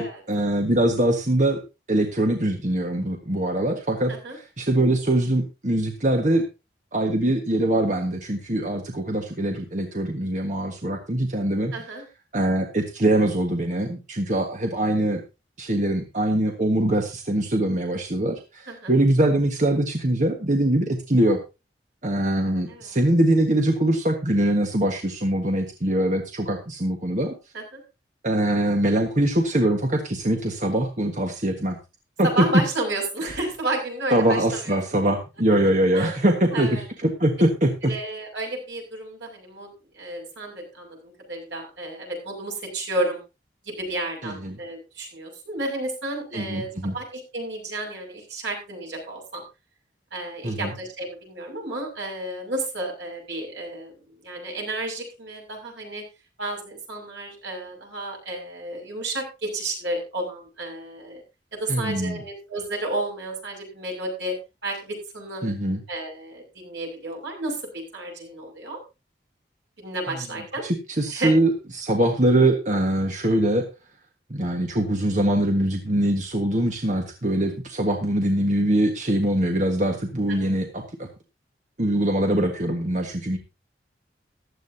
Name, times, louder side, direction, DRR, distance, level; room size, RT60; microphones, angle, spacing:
voice 1, 0.0-1.6 1.9-4.1 4.6-6.4 6.9-11.7 12.3-15.2 15.6-21.4 22.0-27.3 28.2-31.8 32.2-32.4 33.2-33.3 34.1-37.9 44.2-44.6 46.3-46.9 50.4-50.7 61.7-62.2 65.4-65.8 70.6-71.5 71.8-73.7 74.3-81.1 81.8-83.4, right 1 dB, 40° right, 3 dB, 1.5 m, -23 dB
voice 2, 11.7-12.0 18.7-18.9 22.7-23.0 27.5-27.8 32.2-34.8 35.9-36.2 36.5-36.9 37.8-43.2 43.6-49.4 50.1-56.0 56.4-61.2 61.5-64.4 64.6-65.4 65.9-68.8 69.8-70.6 71.1-71.3 80.3-80.5, right 2 dB, 85° right, 1 dB, 6.5 m, -32 dB
15.0 x 12.0 x 2.8 m, 0.27 s
head